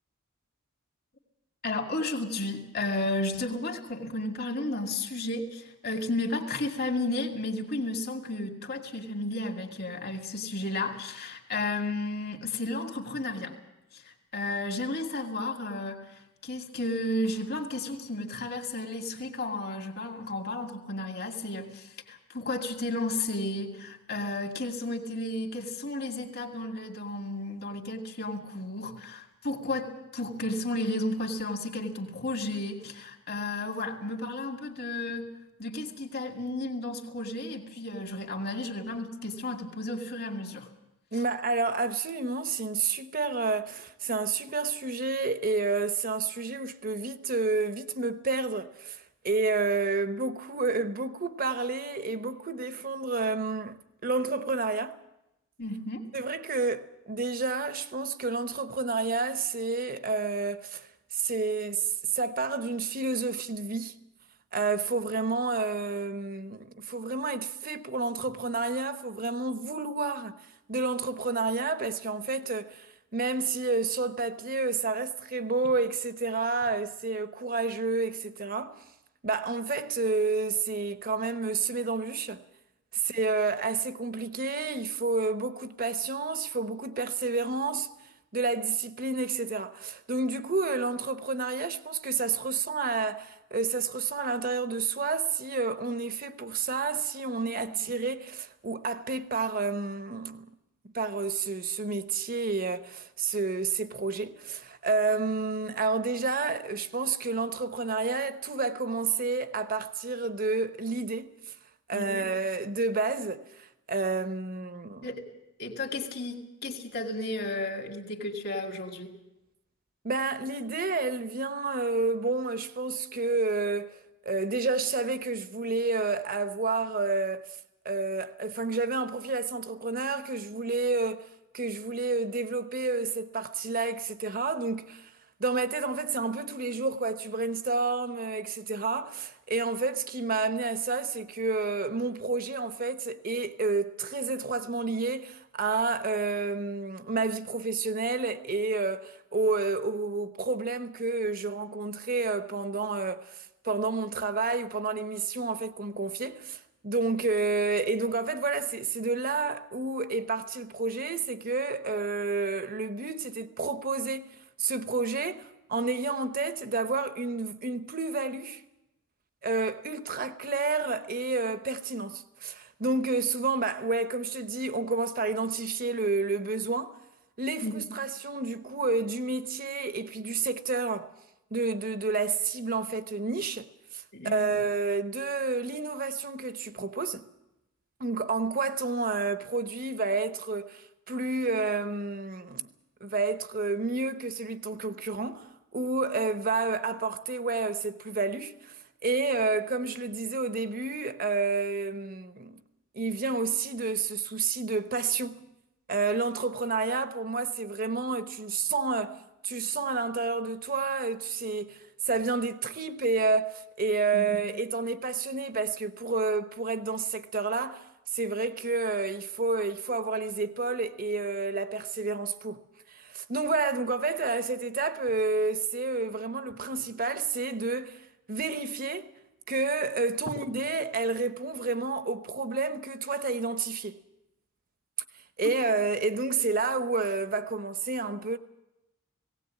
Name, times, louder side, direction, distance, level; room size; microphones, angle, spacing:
voice 1, 1.6-13.5 13.9-35.3 35.6-40.7 41.1-41.2 55.6-56.1 97.7-97.8 111.9-112.3 115.0-115.3 115.6-119.1 177.6-177.8 184.1-184.7 214.1-214.4, left 2 dB, 50° left, 2.3 m, -33 dB
voice 2, 41.1-55.0 56.1-60.9 61.1-64.0 64.5-70.4 70.7-78.8 79.2-82.4 82.9-87.9 88.3-100.5 100.9-111.3 111.9-113.4 113.9-115.1 120.0-127.4 127.8-131.3 131.5-135.1 135.4-164.3 164.6-168.6 169.4-177.0 177.4-181.1 181.5-187.3 188.0-192.7 193.0-198.8 199.0-202.6 202.9-205.4 205.9-217.8 218.1-222.6 222.9-228.0 228.3-229.1 229.5-234.0 235.4-238.4, right 4 dB, 45° right, 0.9 m, -30 dB
18.5 x 17.5 x 8.4 m
head